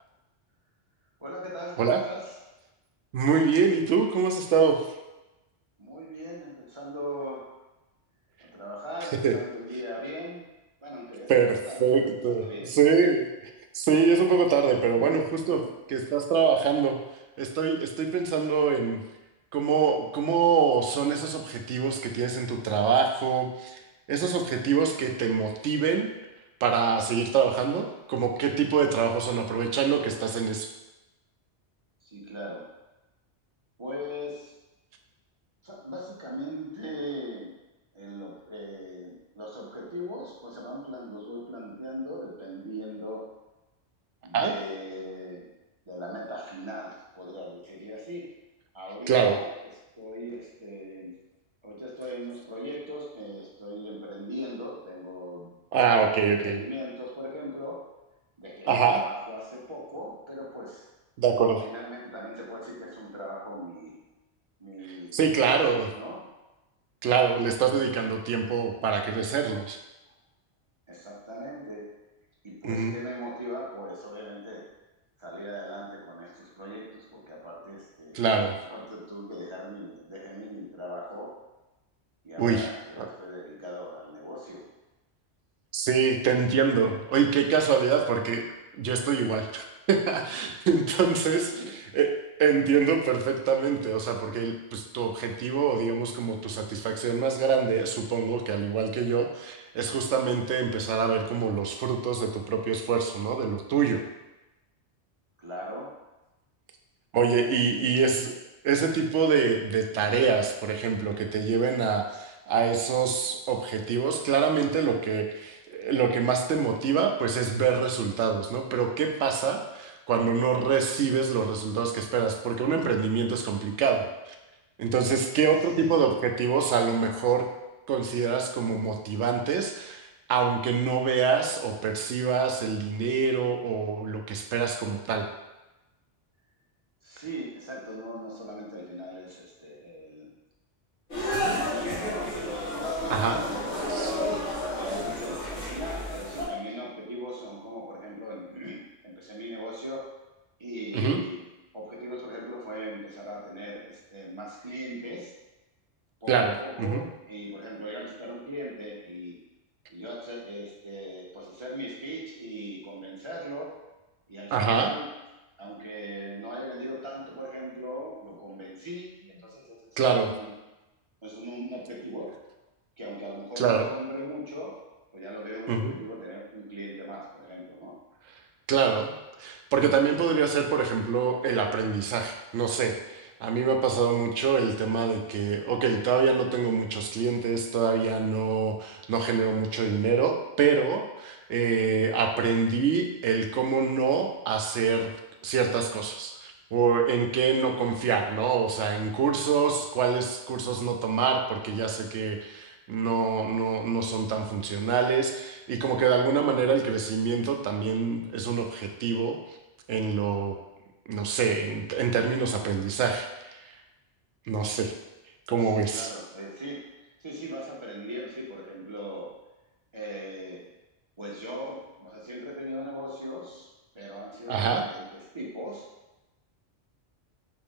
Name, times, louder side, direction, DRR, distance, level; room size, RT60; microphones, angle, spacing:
voice 1, 1.2-2.3 5.8-7.5 8.4-10.5 10.8-12.7 15.0-15.7 32.0-32.6 33.8-34.5 35.6-37.6 37.9-43.3 44.2-45.5 45.9-48.3 48.7-49.5 50.0-51.1 51.6-55.5 56.0-57.8 58.4-60.9 61.6-64.1 64.6-66.3 70.9-71.9 72.4-74.6 75.2-78.2 78.6-81.3 82.2-84.7 91.3-91.7 105.4-105.9 107.4-107.8 125.6-126.1 137.0-140.3 141.2-142.3 143.5-143.6 144.0-150.1 150.6-151.5 151.7-155.3 156.2-159.4 159.9-163.7 164.3-165.2 165.6-170.5 171.2-172.4 173.0-174.8 175.1-178.0 215.6-219.3 219.9-220.7 221.2-223.7 223.9-225.9, equal, 30° right, -4 dB, 0.6 m, -39 dB
voice 2, 3.1-4.9 9.2-9.3 11.3-12.4 12.7-13.3 13.7-15.6 15.9-17.0 17.4-19.0 19.5-23.8 24.1-26.1 26.6-30.7 44.3-44.5 49.1-49.4 55.7-56.6 58.7-59.0 61.2-61.6 65.1-65.9 67.0-69.8 72.6-72.9 78.1-78.6 82.4-82.7 85.7-88.4 88.8-91.5 91.9-92.1 92.4-104.0 107.1-108.3 108.6-124.3 124.8-127.4 127.9-135.3 143.1-143.4 143.9-144.1 150.9-151.2 156.3-156.5 156.8-157.0 164.5-164.9 170.0-170.3 173.6-173.9 175.7-176.0 178.7-179.1 179.4-195.1 195.4-209.4 209.9-210.5 211.1-213.3 214.5-214.9 215.5-216.1 224.5-224.8, right 6 dB, 80° right, 4 dB, 0.9 m, -25 dB
sound 1, 141.1-146.4, left 1 dB, 80° left, 1.7 m, -31 dB
5.1 x 2.6 x 3.5 m, 1.0 s
omnidirectional pair, 1.2 m